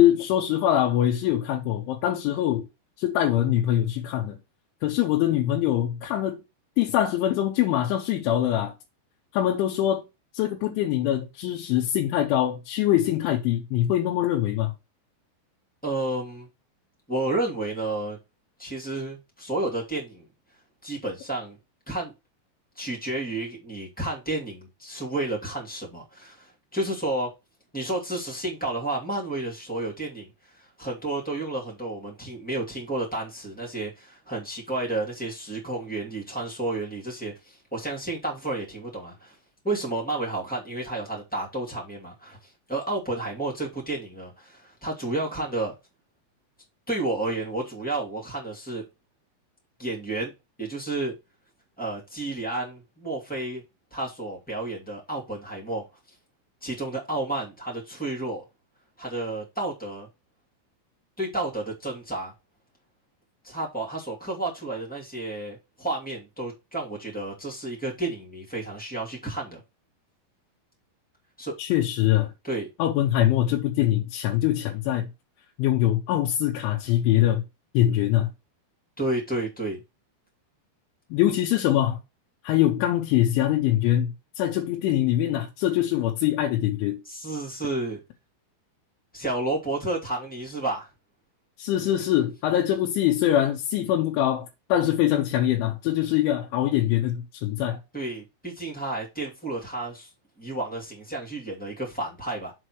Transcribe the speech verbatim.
说实话啦，我也是有看过，我当时候是带我的女朋友去看的，可是我的女朋友看了第三十分钟就马上睡着了啦。他们都说这部电影的知识性太高，趣味性太低，你会那么认为吗？嗯，我认为呢，其实所有的电影基本上看取决于你看电影是为了看什么。就是说，你说知识性高的话，漫威的所有电影很多都用了很多我们听没有听过的单词，那些很奇怪的那些时空原理、穿梭原理这些，我相信大部分人也听不懂啊。为什么漫威好看？因为它有它的打斗场面嘛。而奥本海默这部电影呢，它主要看的，对我而言，我主要我看的是演员，也就是呃基里安·墨菲他所表演的奥本海默，其中的傲慢、他的脆弱、他的道德，对道德的挣扎，他把他所刻画出来的那些画面，都让我觉得这是一个电影迷非常需要去看的。是，确实啊，对，奥本海默这部电影强就强在拥有奥斯卡级别的演员啊。对对对，尤其是什么，还有钢铁侠的演员在这部电影里面呢、啊，这就是我最爱的演员。是是，小罗伯特·唐尼是吧？是是是，他在这部戏虽然戏份不高，但是非常抢眼啊，这就是一个好演员的存在。对，毕竟他还颠覆了他以往的形象去演了一个反派吧。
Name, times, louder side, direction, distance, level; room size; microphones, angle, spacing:
voice 1, 0.0-2.6 3.0-4.4 4.8-6.4 6.8-8.7 9.3-10.0 10.3-14.7 71.6-72.3 72.8-75.1 75.6-77.4 77.7-78.3 81.1-82.0 82.4-87.0 91.6-97.8, left 12 dB, 90° left, 3.4 m, -23 dB
voice 2, 15.8-16.5 17.1-18.2 18.6-20.3 20.8-21.6 21.9-22.1 22.7-27.3 27.7-30.3 30.6-39.4 39.6-45.7 46.9-48.8 49.8-50.3 50.6-51.1 51.8-53.6 53.9-55.8 56.6-58.4 59.0-60.1 61.2-62.3 63.4-69.6 71.4-71.5 72.4-72.7 79.0-79.8 87.0-88.0 89.1-90.9 97.9-100.1 100.4-102.5, right 2 dB, 5° left, 0.6 m, -31 dB
7.3 x 4.6 x 4.8 m
omnidirectional pair, 5.3 m